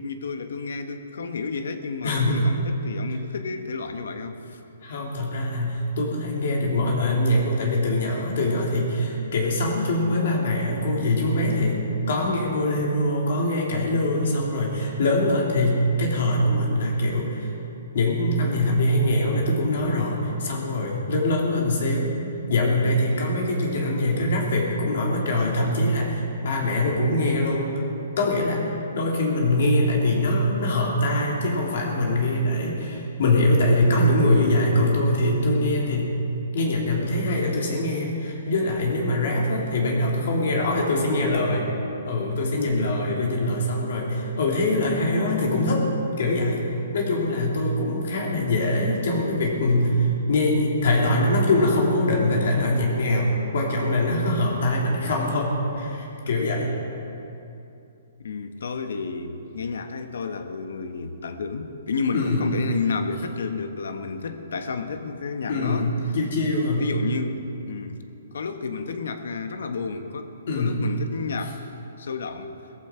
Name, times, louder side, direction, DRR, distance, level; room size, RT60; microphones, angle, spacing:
voice 1, 0.0-4.6 58.2-66.2 66.8-68.0 68.3-71.6 72.0-72.5, left 4 dB, 75° left, 8 dB, 1.2 m, -31 dB
voice 2, 2.0-2.4 4.8-11.8 12.1-17.5 17.9-22.2 22.5-27.7 28.2-28.7 28.9-36.1 36.5-41.6 42.1-45.8 46.2-46.7 46.9-56.7 62.1-62.4 65.5-66.9 70.5-70.8, left 1 dB, 60° left, -2 dB, 3.0 m, -23 dB
18.0 x 14.5 x 4.5 m, 2.7 s
hypercardioid pair, 160°, 0 cm